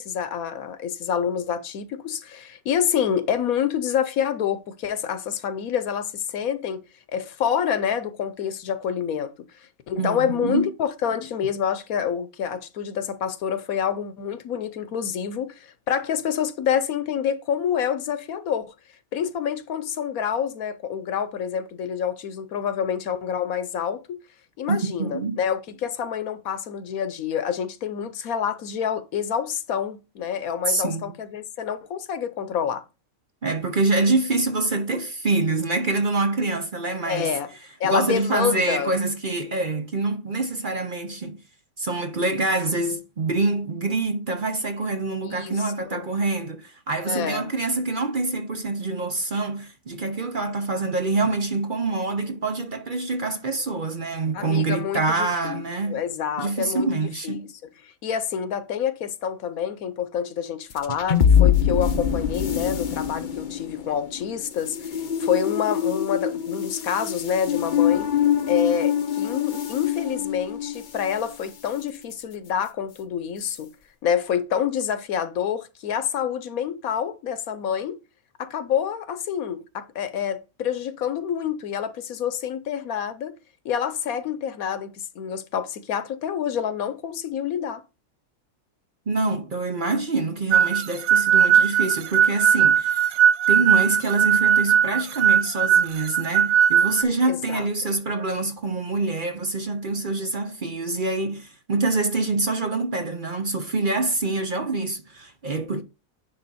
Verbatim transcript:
esses, a- a- esses alunos atípicos. E assim, é muito desafiador, porque es- essas famílias elas se sentem é, fora, né, do contexto de acolhimento. Então é muito Uhum. importante mesmo, eu acho que a, o, que a atitude dessa pastora foi algo muito bonito, inclusivo, para que as pessoas pudessem entender como é o desafiador. Principalmente quando são graus, né? O grau, por exemplo, dele de autismo provavelmente é um grau mais alto. Imagina, Uhum. né? O que que essa mãe não passa no dia a dia? A gente tem muitos relatos de au- exaustão, né? É uma exaustão Sim. que às vezes você não consegue controlar. É, porque já é difícil você ter filhos, né? Querendo ou não, a criança, ela é mais... É, ela Gosta de fazer demanda. coisas que, é, que não necessariamente são muito legais. Às vezes brin grita, vai sair correndo num lugar que não é para estar Isso. correndo. Aí você tem uma É, criança que não tem cem por cento de noção de que aquilo que ela está fazendo ali realmente incomoda e que pode até prejudicar as pessoas, né? Como amiga, muito gritar, difícil. né? Exato, é muito Dificilmente. difícil. E assim, ainda tem a questão também que é importante da gente falar, que foi o que eu acompanhei, né, no trabalho que eu tive com autistas, foi uma, uma da- um dos casos, né, de uma mãe é, que in- infelizmente para ela foi tão difícil lidar com tudo isso, né, foi tão desafiador que a saúde mental dessa mãe acabou assim a- é, é, prejudicando muito e ela precisou ser internada e ela segue internada em, ps- em hospital psiquiátrico até hoje. Ela não conseguiu lidar. Não, eu imagino que realmente deve ter sido muito difícil, porque assim, tem mães que elas enfrentam isso praticamente sozinhas, né? E você já tem ali os Exato. seus problemas como mulher, você já tem os seus desafios. E aí, muitas vezes tem gente só jogando pedra. Não, seu filho é assim, eu já ouvi isso. É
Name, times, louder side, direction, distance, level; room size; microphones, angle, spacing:
voice 1, 0.0-6.8 7.1-9.3 9.9-18.7 19.1-24.2 24.6-32.8 37.1-37.5 37.8-38.9 45.2-46.1 47.1-47.5 54.3-56.9 57.2-57.5 57.8-68.1 68.5-73.7 74.0-78.0 78.4-83.3 83.6-87.8 97.3-97.7, left 8 dB, 75° left, 1.3 m, -27 dB
voice 2, 10.0-10.7 24.7-25.4 30.7-31.1 33.4-37.3 37.8-41.4 41.8-56.0 56.4-57.5 89.1-93.1 93.5-105.8, right 3 dB, 45° right, 0.8 m, -25 dB
space impact, 60.7-71.2, left 8 dB, 45° left, 0.7 m, -24 dB
sound 1, 90.5-97.0, right 8 dB, 75° right, 1.0 m, -19 dB
9.9 x 3.5 x 4.1 m
omnidirectional pair, 1.5 m